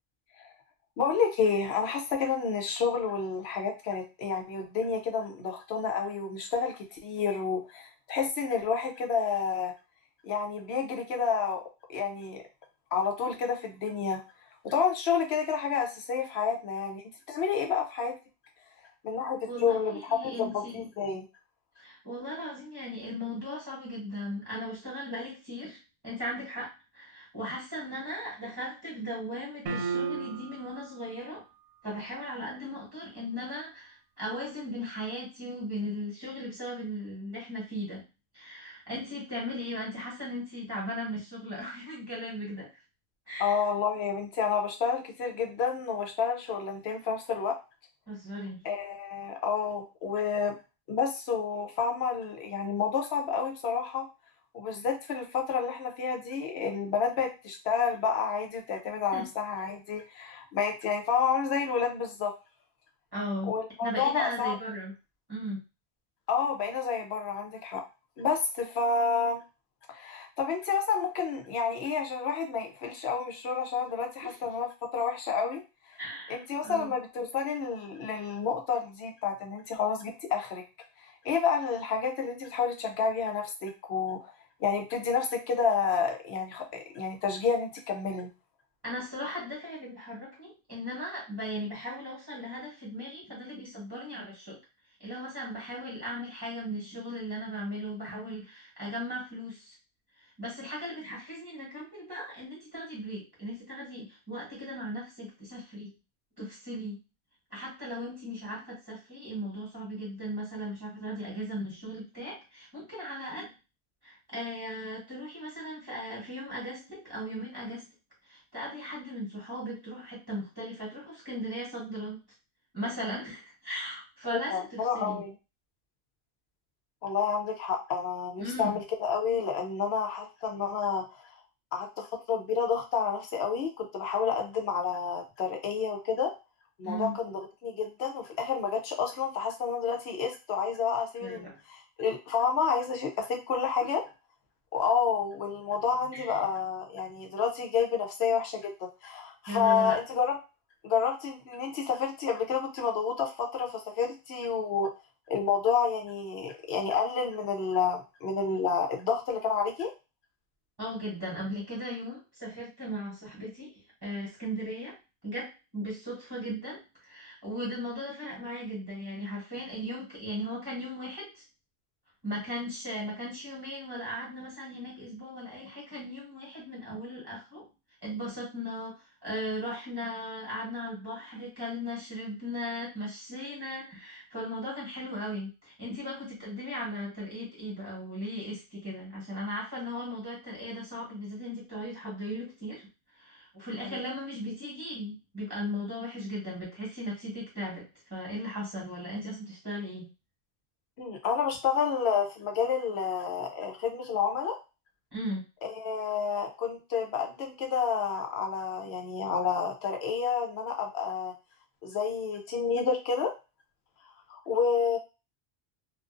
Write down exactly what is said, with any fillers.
باقول لِك إيه، أنا حاسة كده إن الشغل والحاجات كانت يعني والدنيا كده ضغطانة أوي وبنشتغل كتير، وتحسي إن الواحد كده يعني بيجري كده يعني على طول كده في الدنيا. وطبعًا الشغل كده كده حاجة أساسية في حياتنا يعني. أنتِ بتعملي إيه بقى في حياتِك من ناحية والله الشغل، بتحاولي تضبطيه أنتِ إزاي؟ والله العظيم يعني الموضوع صعب جدًا، أنا باشتغل بقى لي كتير، أنتِ عندِك حق، وحاسة إن أنا دخلت في دوامة الشغل دي من وأنا صغيرة، فباحاول على قد ما أقدر إن أنا أوازن بين حياتي وبين الشغل بسبب اللي إحنا فيه ده. أنتِ بتعملي إيه بقى؟ أنتِ حاسة إن أنتِ تعبانة من الشغل أوي من كلامِك ده. آه والله يا بنتي أنا باشتغل كتير جدًا وباشتغل شغلانتين في نفس الوقت. بتهزري! آه آه، وبس وفاهمة ال- يعني الموضوع صعب قوي بصراحة. وبالذات في الفترة اللي احنا فيها دي البنات بقت تشتغل بقى عادي وتعتمد على نفسها عادي. بقت يعني فاهمة عاملة زي الولاد بالظبط. آه، إحنا والموضوع بقى بقينا زي صعب. برّه. إمم. اه بقينا زي بره، عندك حق. بس ف طب انتي مثلا ممكن يعني ايه عشان الواحد ما يقفلش قوي من الشغل، عشان انا دلوقتي حاسة ان انا في فترة وحشة قوي. انتي مثلا آه. لما بتوصلي لل- للنقطة دي بتاعت ان انتي خلاص جبتي اخرك، ايه بقى الحاجات اللي انتي بتحاولي تشجعي بيها نفسك و يعني بتدي نفسك كده يعني خ... يعني تشجيع ان انتي تكملي؟ انا الصراحه الدافع اللي بيحركني ان انا ب يعني باحاول اوصل لهدف في دماغي، فده اللي بيصبرني على الشغل. اللي هو مثلا بحاول اعمل حاجه من الشغل اللي انا بعمله، بحاول اجمع فلوس. بس الحاجه اللي بتحفزني ان اكمل بقى ان انت تاخدي بريك، ان انت تاخدي وقت كده مع نفسك، تسافري، تفصلي. حتى لو انت مش عارفه تسافري، الموضوع صعب جدا، مثلا مش عارفه تاخدي اجازه من الشغل بتاعك، ممكن على الاقل آه تروحي مثلا في, في يوم اجازتك او يومين اجازتك، تقابلي حد من صحابك، تروحوا حتة مختلفة، تروحوا اسكندرية صد رد مثلا. فلازم طب حلو تفصلي. قوي. والله عندك حق، انا نفسي اعمل امم. كده قوي لان انا حاسه ان انا قعدت فتره كبيره ضغط على نفسي قوي. كنت بحاول اقدم على ترقيه وكده، الموضوع امم. كان ضغطني جدا وفي الاخر ما جاتش اصلا. فحاسه ان انا دلوقتي يئست وعايزه بقى اسيب ال- لا. ال- فاهمه عايزه أشي- اسيب كل حاجه. واه والموضوع عندي بقى يعني دلوقتي جايب نفسية وحشة جدا. لا لا لا لا. فانت جربت جربتي ان انت سافرتي قبل كده؟ كنت مضغوطة في فترة فسافرتي والموضوع يعني يعني قلل من ال من ال الضغط اللي كان عليكي؟ اه جدا، قبل كده يوم سافرت مع صاحبتي آه اسكندرية، جت بالصدفة جدا. وده الموضوع ده فرق معايا جدا، يعني حرفيا اليوم ك... يعني هو كان يوم واحد، ما كانش ما كانش يومين ولا قعدنا مثلا هناك اسبوع ولا اي حاجه، كان يوم واحد من اوله لاخره. اتبسطنا، آه رحنا، قعدنا على البحر، كلنا شربنا، اتمشينا. فالموضوع كان حلو قوي. انتي بقى كنتي بتقدمي على ترقية ايه بقى، وليه قستي كده؟ عشان انا عارفه ان هو الموضوع الترقية ده صعب، بالذات انتي بتقعدي تحضري له كتير، وفي الاخر مم. لما مش بتيجي بيبقى الموضوع وحش جدا، بتحسي نفسيتك تعبت. فايه اللي حصل؟ ولا انتي اصلا بتشتغلي ايه؟ انا بشتغل في مجال ال- خدمة العملاء. امم. آه، كنت بقدم كده على يعني على ترقية ان انا ابقى زي تيم ليدر كده.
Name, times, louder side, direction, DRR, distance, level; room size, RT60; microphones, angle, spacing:
voice 1, 1.0-9.7 10.2-11.6 11.9-12.4 12.9-14.2 14.6-18.2 19.0-21.2 43.4-47.6 48.6-50.6 50.9-54.0 54.5-62.3 63.5-64.5 66.3-67.8 68.2-69.4 69.9-75.6 76.3-80.6 81.0-84.3 84.6-88.3 124.3-125.3 127.0-131.3 131.7-136.3 136.8-144.0 144.7-150.4 150.8-154.9 155.3-159.9 193.8-194.0 201.0-204.6 205.6-211.3 211.8-213.3 214.3-215.0, left 6 dB, 80° left, 4 dB, 0.8 m, -29 dB
voice 2, 19.5-20.9 21.8-31.4 31.8-38.0 38.3-42.7 43.3-43.6 48.1-48.6 59.1-59.3 63.1-63.5 63.8-64.9 65.3-65.6 74.2-74.4 76.0-76.9 88.8-94.6 95.0-99.7 100.2-105.9 106.4-107.0 107.5-113.5 114.0-117.9 118.3-122.2 122.7-125.2 128.4-128.8 136.8-137.1 141.2-141.6 146.1-146.4 149.5-150.0 160.8-163.7 164.0-164.9 165.2-171.4 172.2-177.7 178.0-192.9 193.2-200.1 205.1-205.4, equal, 25° right, -4 dB, 1.1 m, -37 dB
sound 1, 29.7-30.7, right 5 dB, 75° right, 0.8 m, -32 dB
2.4 x 2.3 x 2.4 m, 0.28 s
omnidirectional pair, 1.1 m